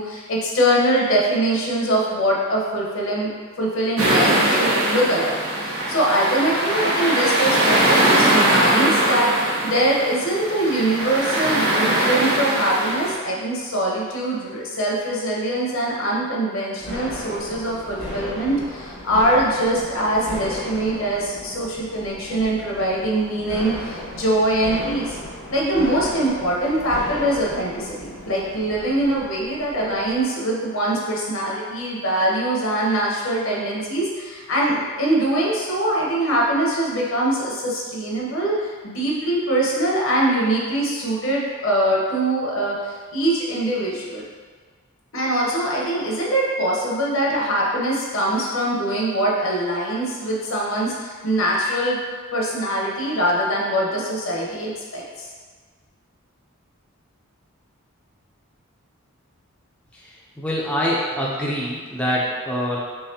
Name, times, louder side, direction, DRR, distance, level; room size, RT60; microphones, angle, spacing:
voice 1, 0.0-3.3 3.6-25.2 25.5-44.2 45.1-52.0 52.3-55.0, right 1 dB, 70° left, -3 dB, 0.9 m, -23 dB
sound 1, 4.0-13.1, right 1 dB, 80° right, 0.9 m, -20 dB
sound 2, 16.8-30.2, left 1 dB, 85° left, 1.2 m, -35 dB
voice 2, 60.4-62.8, equal, 5° left, -6 dB, 0.5 m, -24 dB
4.0 x 3.4 x 2.8 m, 1.5 s
head